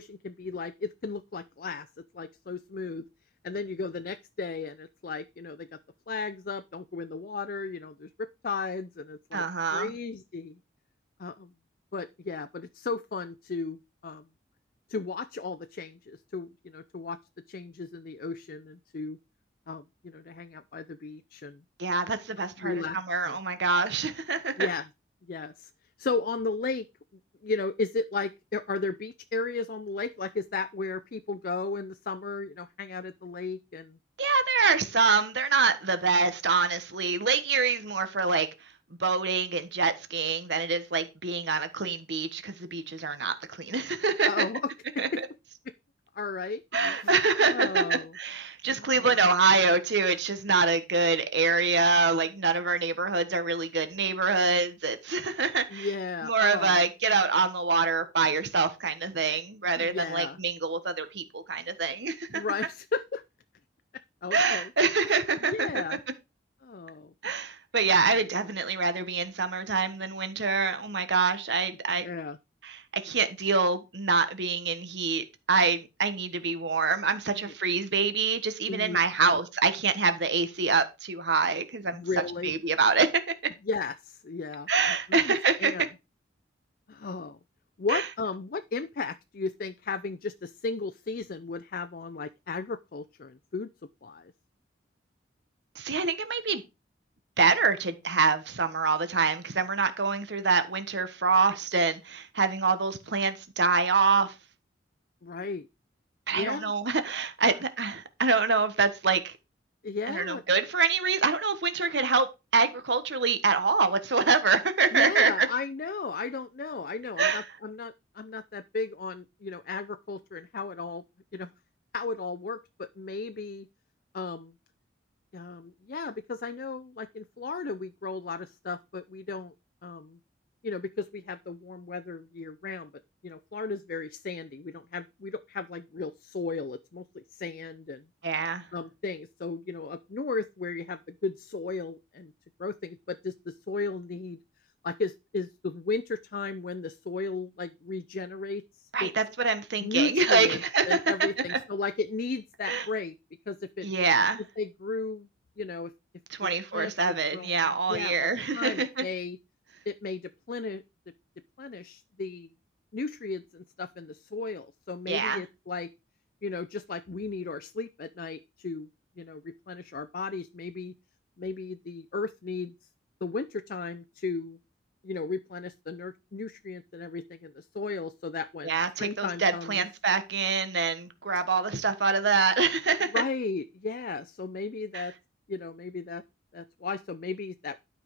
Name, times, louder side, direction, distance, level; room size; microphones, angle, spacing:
voice 1, 0.0-3.1 3.4-5.8 6.1-9.4 9.7-10.6 11.2-11.5 11.9-14.2 14.9-17.2 17.5-19.2 19.7-21.6 22.6-23.4 24.6-24.9 25.3-25.7 26.0-26.9 27.4-34.0 44.2-45.2 46.1-47.1 47.4-48.1 48.7-49.2 55.7-56.9 59.8-60.4 62.3-63.2 64.2-64.7 65.5-66.0 66.6-67.1 68.1-68.3 71.9-72.4 77.3-77.5 78.7-79.4 81.9-82.6 83.6-85.9 86.9-87.4 87.8-93.7 94.0-94.3 105.2-105.7 106.3-106.7 107.5-107.6 109.8-110.4 114.9-121.0 121.3-121.5 121.9-123.7 124.1-124.5 125.3-129.5 129.8-130.2 130.6-132.9 133.2-138.0 138.7-142.3 142.6-144.4 144.8-149.1 149.8-153.1 153.5-153.9 154.6-155.3 155.6-155.9 156.4-159.4 159.9-161.1 161.6-162.5 162.9-165.9 166.4-168.9 169.2-170.9 171.4-172.7 173.2-174.6 175.0-179.9 183.1-185.1 185.5-186.2 186.5-187.9, left 4 dB, 50° left, 0.5 m, -35 dB
voice 2, 9.3-9.9 21.8-22.7 23.1-24.7 34.2-38.5 39.0-44.5 45.0-45.1 46.7-55.9 56.2-62.4 64.3-66.0 67.2-72.0 72.6-82.0 82.4-83.2 84.7-85.7 87.9-88.0 95.8-96.6 97.4-104.3 106.3-109.3 110.1-112.3 112.5-115.5 117.2-117.4 138.2-138.6 148.9-151.6 152.6-152.8 153.8-154.4 156.3-159.0 165.1-165.4 178.6-183.1 184.9-185.0, right 4 dB, 70° right, 1.3 m, -25 dB
12.0 x 5.4 x 4.8 m
head